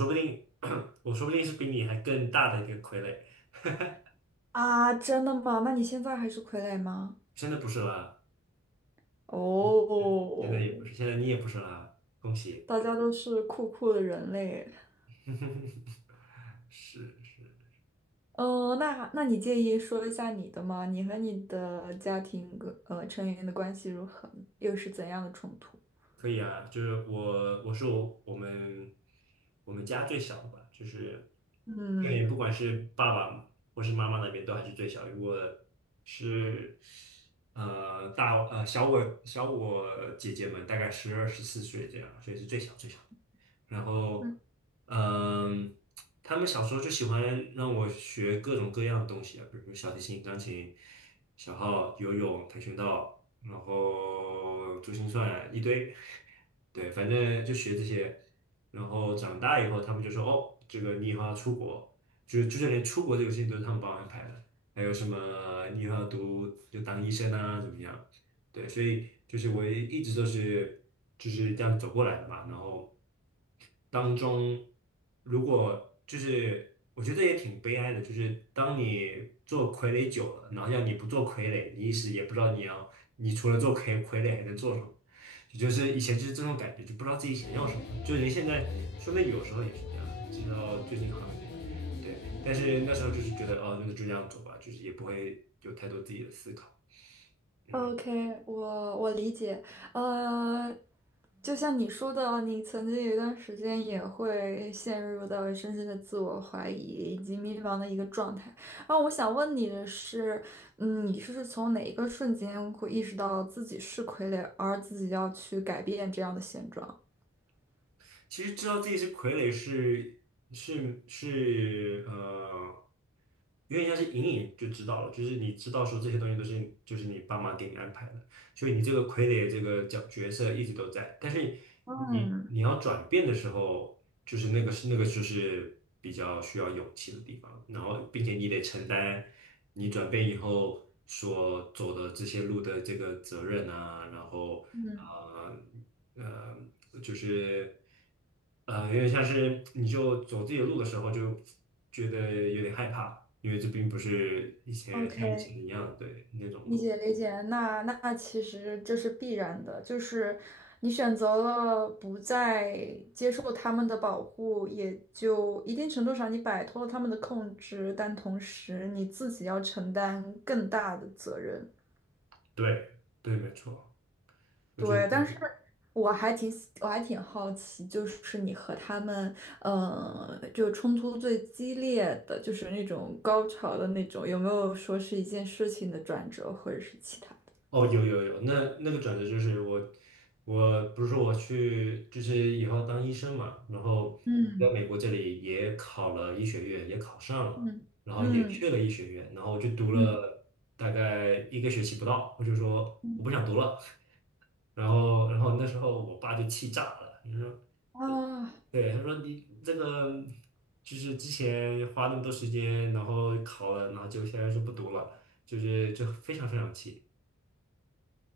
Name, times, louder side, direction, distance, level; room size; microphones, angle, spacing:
voice 1, 0.0-3.2 3.5-4.0 7.4-8.1 10.4-11.9 12.2-12.6 15.3-15.9 16.3-17.5 26.2-28.9 29.7-31.2 32.0-33.4 33.8-35.6 36.1-37.2 37.6-43.0 43.7-44.3 44.9-45.7 46.2-51.1 51.4-53.1 53.4-56.2 56.7-58.2 58.7-61.9 62.3-64.4 64.8-68.0 68.5-70.7 71.2-72.9 73.9-74.6 75.3-76.7 77.0-88.7 89.0-96.7 97.0-97.2 97.7-97.9 118.1-120.1 120.5-122.8 123.7-131.6 132.0-133.9 134.3-135.7 136.0-140.8 141.1-144.7 145.0-145.8 146.2-147.7 148.7-151.4 151.9-156.8 172.6-172.9 173.2-173.8 174.8-175.2 187.7-189.9 190.5-194.2 194.6-197.6 198.1-200.3 200.8-203.9 204.8-207.6 208.7-210.3 210.9-215.2 215.5-217.0, right 2 dB, 75° right, 0.6 m, -32 dB
voice 2, 4.5-7.1 9.3-10.8 12.7-14.8 18.4-25.7 31.7-32.2 44.2-44.3 97.7-100.7 101.4-116.9 131.9-132.5 144.7-145.1 154.9-155.5 156.7-171.7 174.8-175.5 176.0-187.3 194.3-194.7 197.6-197.8 198.2-198.6 199.9-200.2 203.0-203.2 207.9-208.6, right 1 dB, 10° right, 0.4 m, -32 dB
sound 1, 87.4-93.5, left 4 dB, 50° left, 0.5 m, -40 dB
3.0 x 2.4 x 2.9 m
head